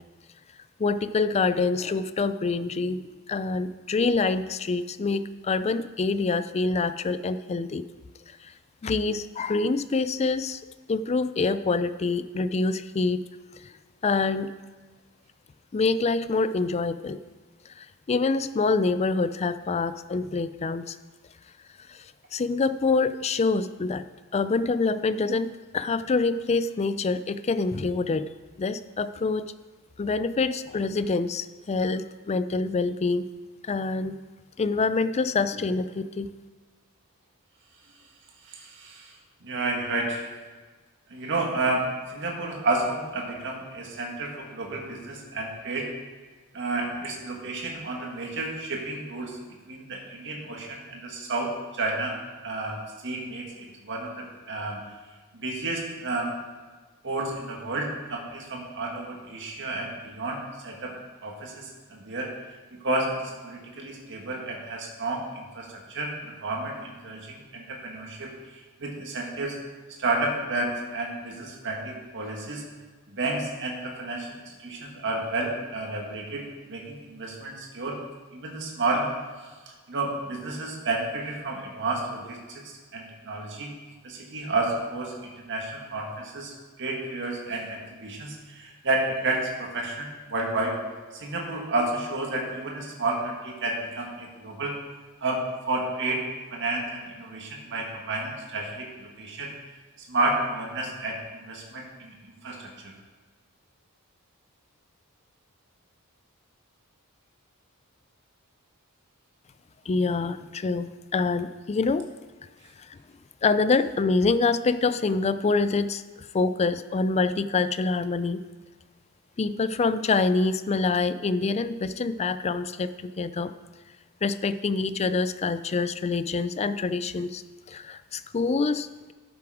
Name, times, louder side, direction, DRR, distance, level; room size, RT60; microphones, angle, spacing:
voice 1, 0.8-3.0 3.3-7.8 8.4-8.5 8.8-10.6 10.9-13.2 13.6-13.7 14.0-14.5 15.7-17.2 17.8-21.0 21.9-24.0 24.3-28.3 28.6-29.5 30.0-33.3 33.6-34.2 34.6-36.3 109.9-112.1 112.8-113.0 113.4-118.4 119.4-123.5 124.2-127.4 127.7-129.1, left 4 dB, 30° left, 13 dB, 0.4 m, -26 dB
voice 2, 38.4-39.1 39.4-40.3 41.1-45.9 46.5-49.4 49.7-52.2 52.4-54.8 55.3-56.3 57.0-60.9 61.2-62.3 62.8-69.6 70.0-72.6 73.1-78.0 78.3-79.1 79.4-82.6 82.9-83.7 84.0-90.8 91.1-94.8 95.2-96.2 96.5-99.5 100.1-102.7, right 2 dB, 55° right, 0 dB, 1.8 m, -31 dB
12.5 x 6.9 x 4.9 m, 1.4 s
head